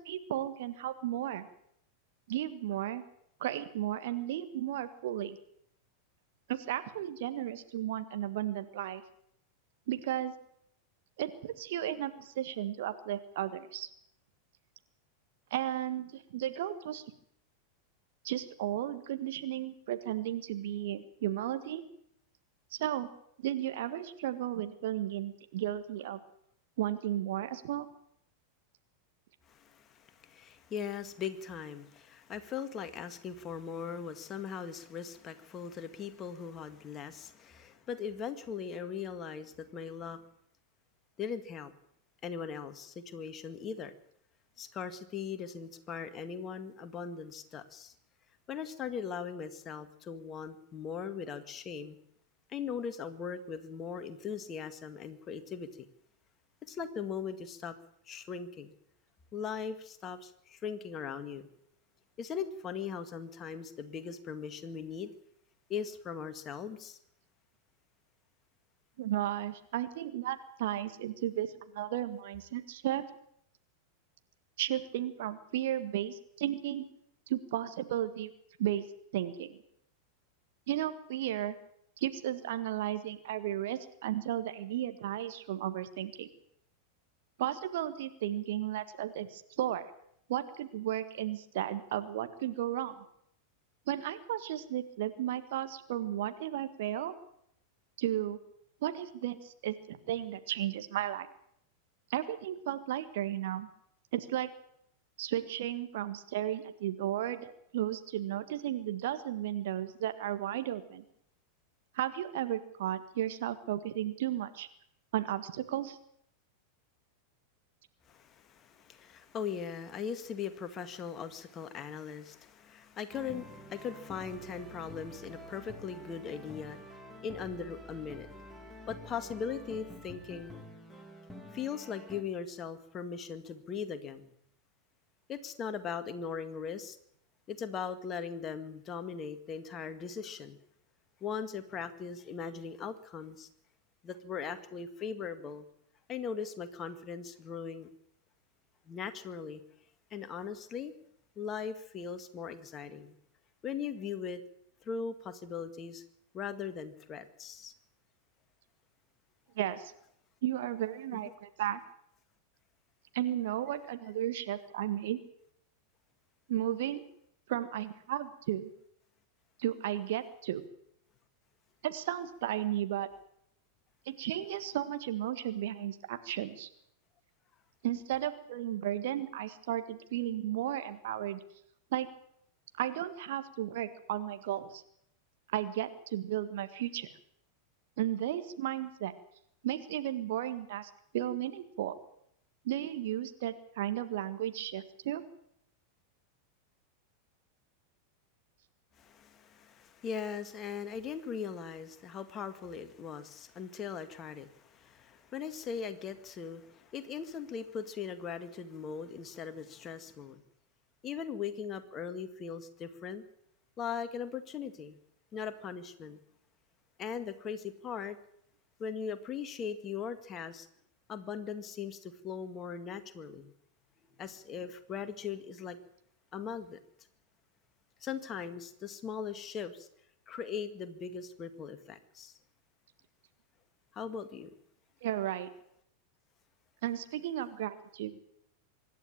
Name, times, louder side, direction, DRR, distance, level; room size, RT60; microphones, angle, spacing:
voice 1, 0.0-1.5 2.3-3.0 3.4-5.4 6.5-9.0 9.9-10.3 11.2-13.9 15.5-17.0 18.2-21.8 22.8-23.1 23.4-26.2 26.8-27.9 69.0-73.0 74.6-76.9 77.3-78.3 78.6-78.9 79.1-79.6 80.7-81.5 82.0-86.3 87.4-89.9 90.3-93.0 93.9-97.1 98.0-98.4 98.8-101.3 102.1-103.7 104.1-104.5 105.2-111.0 111.9-114.7 115.1-116.0 159.5-159.9 160.4-161.8 163.1-165.2 166.5-167.0 167.5-168.7 169.6-170.6 171.8-173.1 174.0-176.7 177.8-181.4 181.9-182.1 182.8-184.8 185.5-187.1 188.0-189.1 189.6-191.9 192.6-195.2 235.0-235.5 236.8-238.2, right 12 dB, 55° right, 9 dB, 1.6 m, -34 dB
voice 2, 29.5-40.2 41.2-41.7 42.2-43.9 44.6-47.9 48.5-52.0 52.5-55.9 56.6-57.7 58.1-58.7 59.3-61.5 62.2-65.1 65.7-67.0 118.1-127.0 127.2-128.3 128.9-130.6 131.5-134.3 135.3-137.0 137.5-140.6 141.2-143.5 144.0-145.7 146.1-147.9 148.9-149.6 150.1-150.9 151.4-153.2 153.6-154.4 154.8-156.0 156.3-157.7 161.1-161.2 199.0-210.4 211.0-213.2 213.8-215.0 215.3-216.2 217.0-218.2 218.8-220.7 221.1-223.5 224.2-225.8 226.3-226.8 228.0-229.9 230.3-232.3 233.9-234.5, left 7 dB, 30° left, 10 dB, 1.9 m, -39 dB
sound 1, 123.1-132.2, equal, ahead, 3.0 m, -49 dB
25.0 x 12.0 x 8.8 m, 0.71 s
figure-of-eight pair, 90°, 0 cm